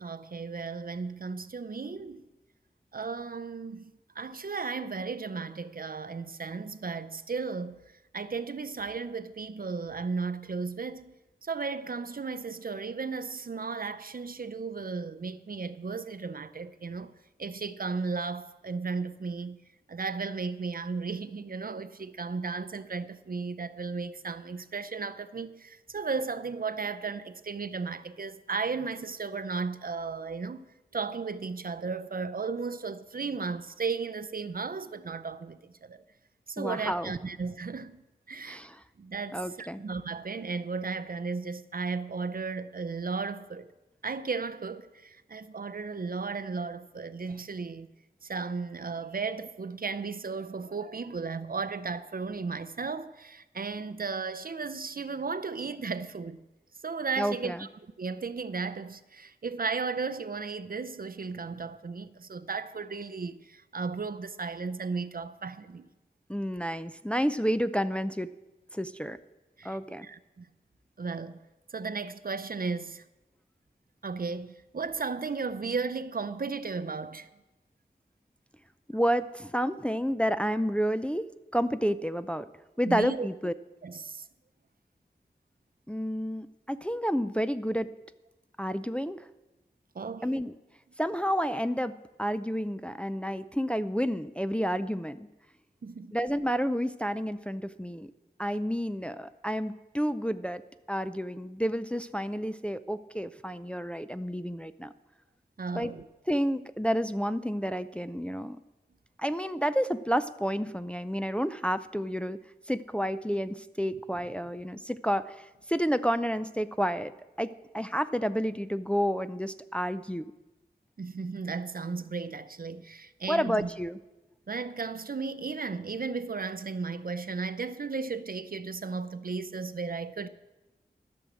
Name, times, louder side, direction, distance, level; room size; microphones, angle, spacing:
voice 1, 0.0-2.2 2.9-7.8 8.1-11.1 11.4-17.1 17.4-19.6 19.9-30.6 30.9-36.0 36.5-38.0 38.3-38.6 39.0-43.7 44.0-47.9 48.2-56.4 56.8-57.7 58.0-65.9 69.6-70.5 71.0-71.4 71.7-73.0 74.0-77.3 82.8-83.3 83.8-84.3 89.9-90.3 95.8-96.2 105.6-106.0 121.0-123.7 124.5-130.3, right 4 dB, 60° right, 0.5 m, -35 dB
voice 2, 36.6-37.1 38.4-38.8 39.3-39.8 57.2-57.7 66.3-68.3 68.7-69.2 69.6-70.1 78.9-81.3 81.5-82.5 82.8-83.5 85.9-87.9 88.6-89.2 90.2-90.5 91.0-91.9 92.2-95.3 96.1-98.1 98.4-100.6 100.9-104.9 105.7-105.9 106.3-108.6 109.2-112.4 112.7-117.1 117.4-120.3 123.3-124.0, equal, 5° left, 0.4 m, -30 dB
13.0 x 6.3 x 7.5 m
wide cardioid pair, 65°, 17 cm